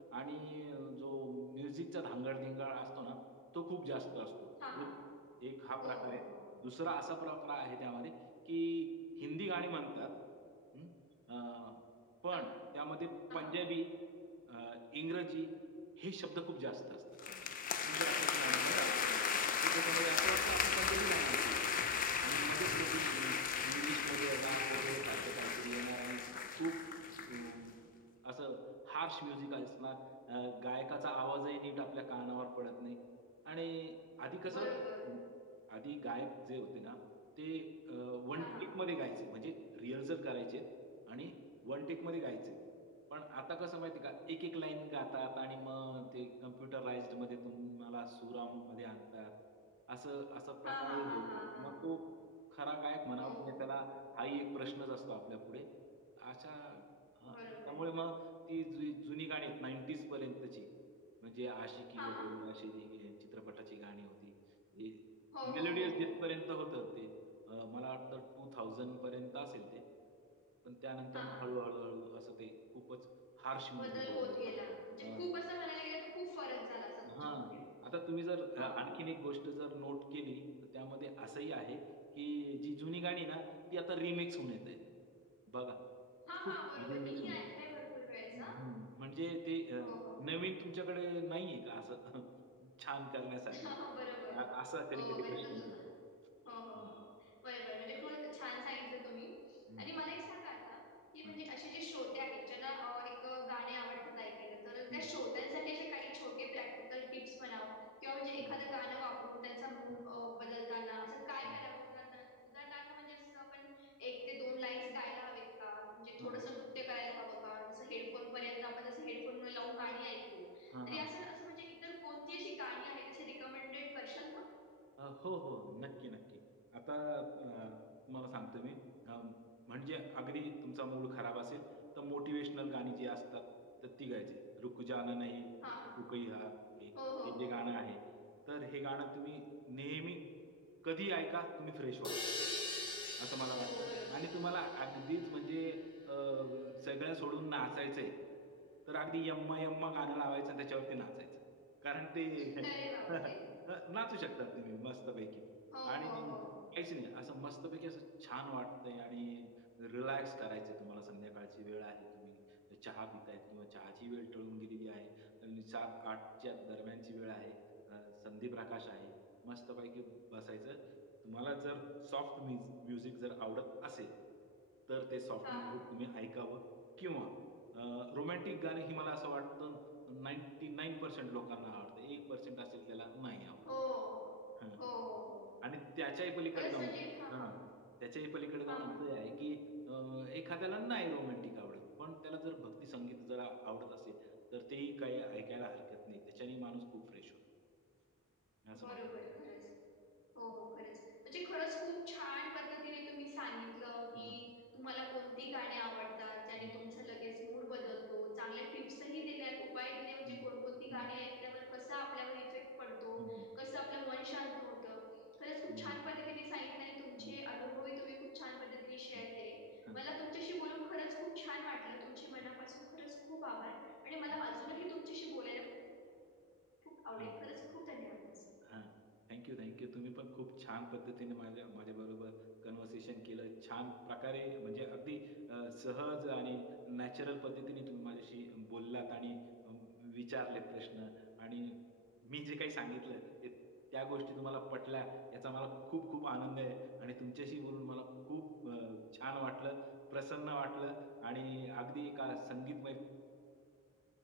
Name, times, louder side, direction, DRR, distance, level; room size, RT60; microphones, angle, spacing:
voice 1, 0.1-3.2 3.5-4.9 5.4-6.2 6.6-8.1 8.5-8.9 9.2-10.1 10.7-10.9 11.3-11.8 12.2-12.5 12.7-13.9 14.5-15.5 16.0-17.5 17.9-18.9 19.6-21.7 22.2-23.4 23.6-26.2 26.5-26.7 27.3-27.7 28.2-28.6 28.8-30.0 30.3-33.0 33.4-34.7 35.1-35.2 35.7-37.0 37.4-40.6 41.1-41.3 41.6-42.5 43.1-49.3 49.9-52.0 52.5-55.6 56.2-56.8 57.2-57.3 57.6-58.1 58.5-60.7 61.2-64.3 64.7-65.0 65.4-67.1 67.5-69.8 70.6-73.0 73.4-74.4 75.0-75.2 77.0-77.5 77.8-80.5 80.7-81.8 82.2-83.4 83.7-84.8 85.5-85.8 86.4-87.4 88.3-89.9 90.2-92.2 92.6-93.7 94.3-95.8 96.7-96.9 99.7-99.9 101.2-101.4 104.9-105.0 108.4-108.5 109.9-110.0 111.4-111.6 116.2-116.4 120.7-121.1 125.0-126.2 126.7-128.8 129.0-129.3 129.7-131.6 131.9-133.4 133.8-135.5 136.0-136.5 136.8-136.9 137.2-138.0 138.5-140.2 140.8-142.2 143.2-145.8 146.1-148.1 148.9-151.3 151.8-152.7 153.1-153.3 153.7-155.4 155.8-156.4 156.7-159.5 159.8-162.4 162.8-167.6 167.9-169.1 169.4-170.8 171.2-174.1 174.9-176.6 177.0-177.3 177.7-179.8 180.1-183.6 184.6-184.8 185.6-186.9 187.3-187.5 188.0-189.6 189.9-194.1 194.5-197.4 198.6-199.0 204.2-204.3 206.6-206.7 210.3-210.4 210.9-211.0 213.2-213.4 215.7-215.9 217.2-217.3 219.1-219.2 219.9-220.0 227.2-227.3 228.6-228.9 229.3-232.3 232.6-239.4 239.6-241.1 241.4-241.8 242.2-243.5 243.9-249.8 250.1-253.0, right 2 dB, 55° right, 7 dB, 1.2 m, -43 dB
voice 2, 4.6-4.9 5.8-6.6 13.3-13.6 18.7-19.4 34.4-35.1 38.3-38.8 50.6-51.9 53.2-53.7 57.2-57.8 62.0-62.3 65.3-66.2 71.1-71.5 73.7-77.6 78.6-79.0 86.3-88.6 89.8-90.3 93.5-94.4 94.9-95.9 96.4-100.8 101.1-124.5 135.6-136.0 136.9-137.8 143.5-144.3 152.6-153.4 155.7-156.6 175.4-175.8 183.7-184.4 184.8-185.6 186.5-187.6 188.7-189.1 198.7-199.7 200.3-225.7 226.8-228.5, left 1 dB, 65° left, 0 dB, 3.5 m, -45 dB
sound 1, 17.2-27.5, left 6 dB, 40° left, 0.8 m, -36 dB
sound 2, 142.0-145.8, left 2 dB, 20° left, 1.9 m, -44 dB
21.0 x 10.0 x 4.7 m, 2.4 s
head